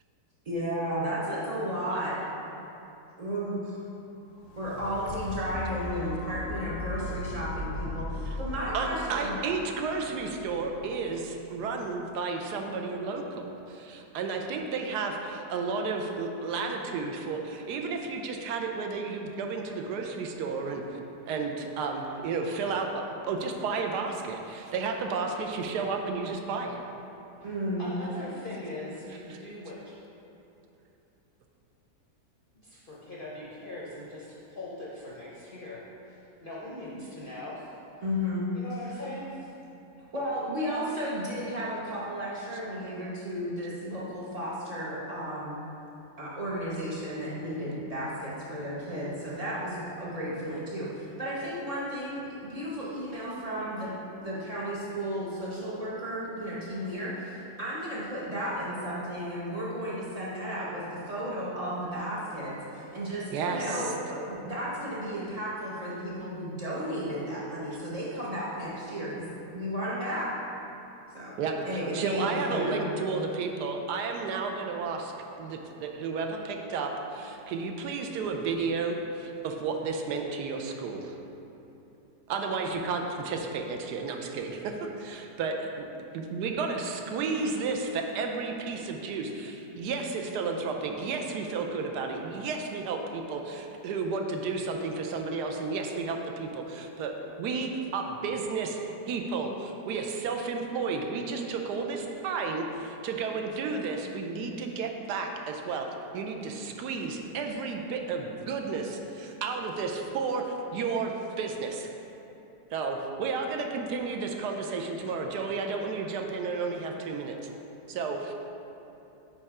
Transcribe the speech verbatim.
Yeah, that's that's a lot. Ugh. We're all team try to move, part you know, grocery shopping people. But my I, I, question each grocery store is run by somebody local. And I think they have a lot of latitude for, even if you just had it where they, you go into the grocery store and, and um, you know, fill out, or just buy a basket. They have the baskets, you show up and you just buy it. Mm. Another thing is, you do what, forget I do cares and just hold it for next year. No one needs to know. Mm-hmm. You know what I'm saying? Well, we also did have a couple extra. We gave it to this local foster um, uh, organization that needed baskets for their kids. So that was a great feeling too. But I think one thing, beautiful email from the, the county school social worker, you know, team leader. I'm going to put that in something, and we're going to send that out with the photo of the baskets, and just yes. you know, that's going to be impactful for the people who donated that money, so they come back next year. We want them back. So, yeah. Anyway, so I have a link to all the people. I am now going to ask the, the, whoever picked up, can you please do a video of what this meant to your school? Otherwise, you can't participate next year. No, I'm just kidding. But we've got to squeeze this for every piece of juice. Yes, it's philanthropic. Yes, we feel good about it. Yes, we help people who want to do something for somebody else. And yes, we help the people. But we are business people. We are self-employed. We just took all this time to go and do this. We need to get back as well. You need to squeeze every bit of goodness out of this for your business. So, we are going to continue this conversation tomorrow. Jolie, I don't want you to jump in and only have two minutes. So,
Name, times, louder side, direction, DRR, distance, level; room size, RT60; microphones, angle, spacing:
voice 1, 0.5-2.1 3.2-3.6 4.6-9.4 27.4-27.9 36.9-37.0 38.0-38.5 40.1-45.6 46.2-53.9 54.2-69.3 69.5-70.3 71.1-71.4 71.7-72.9, equal, 50° right, -8 dB, 0.4 m, -33 dB
sound 1, 4.3-12.3 12.9-13.0, left 2 dB, 75° left, 1.0 m, -38 dB
voice 2, 8.7-21.0 21.3-26.8 29.3-29.4 63.3-63.9 71.4-75.1 75.4-81.1 82.3-84.7 85.0-85.9 86.1-97.1 97.4-98.8 99.1-105.9 106.1-110.4 110.7-111.9 112.7-117.4 117.9-118.3, right 4 dB, 75° right, 3 dB, 1.1 m, -32 dB
voice 3, 27.8-29.9 32.6-35.8 36.1-37.7 38.5-39.4, left 2 dB, 50° left, -6 dB, 0.6 m, -41 dB
5.4 x 4.2 x 4.8 m, 2.9 s
omnidirectional pair, 1.8 m